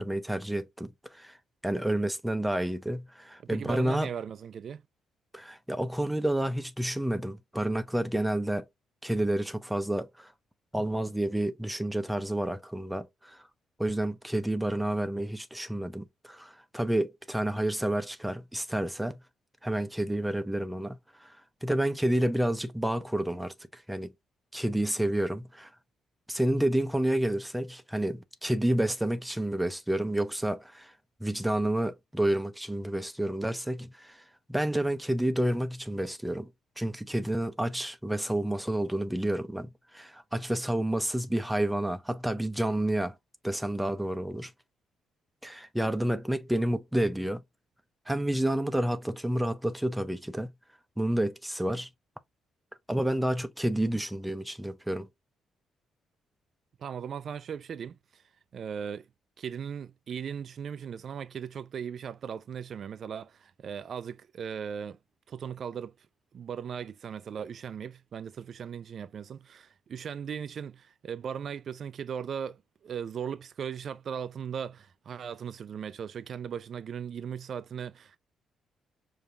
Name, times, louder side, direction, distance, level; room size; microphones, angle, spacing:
voice 1, 0.0-1.4 1.6-4.1 5.3-8.6 9.0-10.3 10.7-13.4 13.8-19.2 19.6-21.3 21.6-24.1 24.5-25.7 26.3-30.9 31.2-34.2 34.5-36.5 36.8-43.2 43.4-44.5 45.4-47.4 48.1-50.5 51.0-51.9 52.9-55.1, right 1 dB, 5° right, 0.5 m, -29 dB
voice 2, 3.5-4.8 56.8-58.2 58.5-59.1 59.4-65.0 65.3-65.9 66.3-78.2, right 7 dB, 55° right, 0.3 m, -38 dB
5.1 x 2.3 x 2.7 m
cardioid pair, 90°, 0 cm